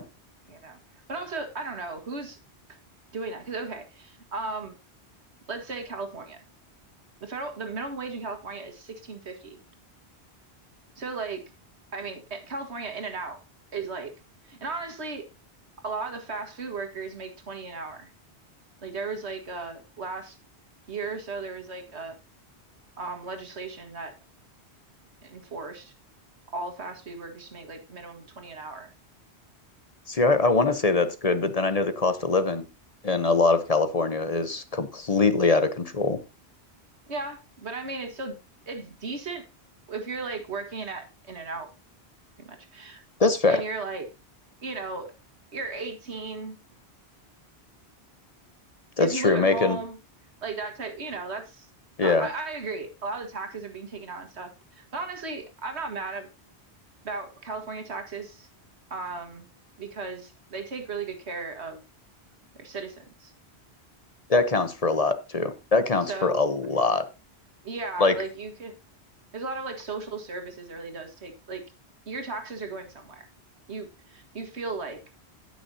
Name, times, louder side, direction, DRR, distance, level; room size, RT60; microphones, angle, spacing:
voice 1, 0.5-0.8 1.1-2.4 3.1-4.8 5.5-6.4 7.2-9.6 11.0-11.4 11.9-13.4 13.7-14.1 14.4-15.2 15.8-18.1 18.8-20.4 20.9-22.2 23.0-24.2 25.2-25.9 26.5-28.9 37.1-38.4 38.7-39.5 39.9-41.7 42.5-43.0 43.5-44.1 44.6-45.1 45.5-46.6 49.0-50.0 50.4-51.7 52.0-56.3 57.0-58.5 58.9-59.5 59.8-61.8 62.6-63.3 66.1-66.4 67.6-68.8 69.3-71.6 72.1-73.3 73.7-75.0, right 3 dB, 85° right, 6 dB, 1.9 m, -36 dB
voice 2, 30.1-32.6 33.0-36.2 43.2-43.6 49.0-49.8 52.0-52.3 64.3-67.0 68.0-68.1, left 3 dB, 40° left, 10 dB, 0.8 m, -23 dB
18.0 x 6.2 x 2.7 m, 0.26 s
omnidirectional pair, 1.1 m